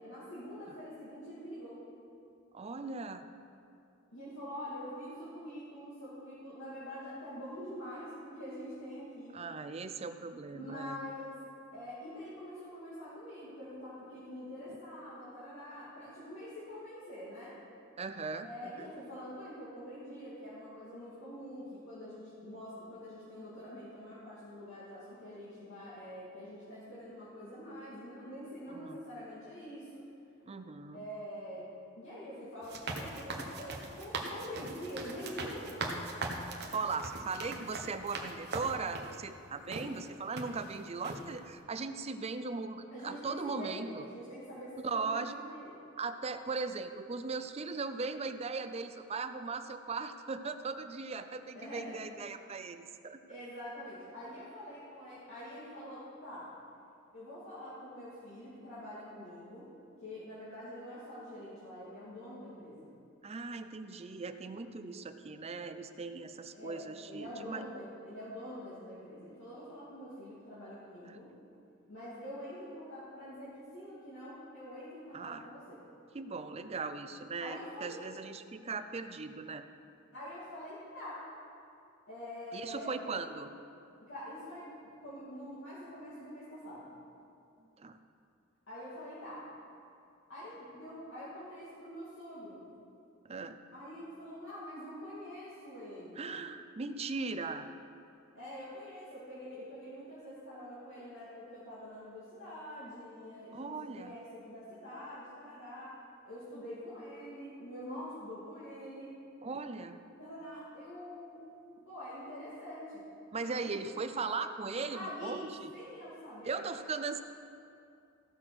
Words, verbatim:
Na segunda-feira seguinte ele me ligou. Olha! E ele falou, olha, eu vi o seu currículo, o seu currículo, na verdade, é até bom demais o que a gente tem aqui. Ah, esse é o problema, Mas, né? É, e daí começou a conversar comigo, perguntar por que me interessava, tarará, pra tipo, meio se convencer, né? Aham. Uhum. É, e eu fui falando com ele que eu compreendia que era uma coisa muito comum, que quando a gente mostra, quando a gente tem um doutoramento, a maior parte dos lugares acham que a gente vai, é, que a gente está esperando uma coisa a mais, não, nem, não uhum. necessariamente é isso. Uhum. É, e aí eu fui falando. Olá, falei que você é boa vendedora, você tá vendo? Você fala, nunca vendi. Lógico que a gente se vende um, a todo momento. Lógico. Até, por exemplo, com os meus filhos eu vendo a ideia deles, vai arrumar seu quarto todo dia, tem que vender a ideia para eles. Exatamente. Aí eu falei com ele, aí ele falou, tá, eu vou falar com o meu filho que trabalha comigo, que na verdade ele não é só o gerente lá, ele é o dono da empresa. Ah, entendi. É, tem muito isso aqui, né? Eles têm essas coisas de... Ele é o dono, de... ele é o dono dessa empresa. Ele falou, eu vou falar com o meu filho que trabalha comigo, mas eu entro em contato para dizer que sim ou que não, eu entro em contato ah, com você. Que bom, legal isso, né? Aí, porque às vezes a gente fica perdido, né? Aí eu falei, tá. É... Isso foi quando? Isso foi no mais no começo do mês passado. Tá. Aí eu falei, tá. Aí eu, aí eu contei isso pro meu sogro. Ah. Aí ele falou, não, mas eu conheço ele. Mentira! É, eu conheço, eu peguei, eu peguei muitas vezes carona com ele na época que eu estava na universidade, a Olha. gente conhece aqui da cidade, tarará. Eu estudei com ele, meu irmão estudou com ele. Olha! Tarará. Eu, pô, é interessante. Mas aí, ele foi falar com ele, me conte? Eu tô ficando assim.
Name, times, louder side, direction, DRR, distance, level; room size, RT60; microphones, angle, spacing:
voice 1, 0.0-1.8 4.1-9.4 10.5-11.3 11.7-17.6 18.4-30.0 30.9-31.7 32.0-35.9 42.9-45.7 51.5-52.0 53.3-56.5 57.1-59.7 60.0-62.9 66.5-71.3 71.9-75.8 77.4-78.0 80.1-81.2 82.1-83.0 84.1-86.8 88.7-89.4 90.3-92.6 93.7-96.3 98.3-105.9 106.2-109.1 110.2-111.4 111.8-113.0 113.4-113.7 114.9-115.4 115.7-116.7, equal, 60° left, -11 dB, 2.7 m, -45 dB
voice 2, 2.5-3.3 9.3-11.0 18.0-18.9 28.7-29.0 30.5-31.0 36.5-44.1 44.8-45.3 46.0-53.4 63.2-67.6 71.0-71.2 75.1-75.5 76.1-79.6 82.5-83.5 87.8-88.0 93.2-93.6 96.2-97.7 103.5-104.2 109.4-110.0 113.3-115.7 116.4-117.2, right 4 dB, 30° right, 9 dB, 0.5 m, -38 dB
sound 1, 32.6-39.2 39.7-39.9 40.4-40.7 41.0-41.2, right 3 dB, 55° right, 1.1 m, -40 dB
15.5 x 6.2 x 6.1 m, 2.5 s
head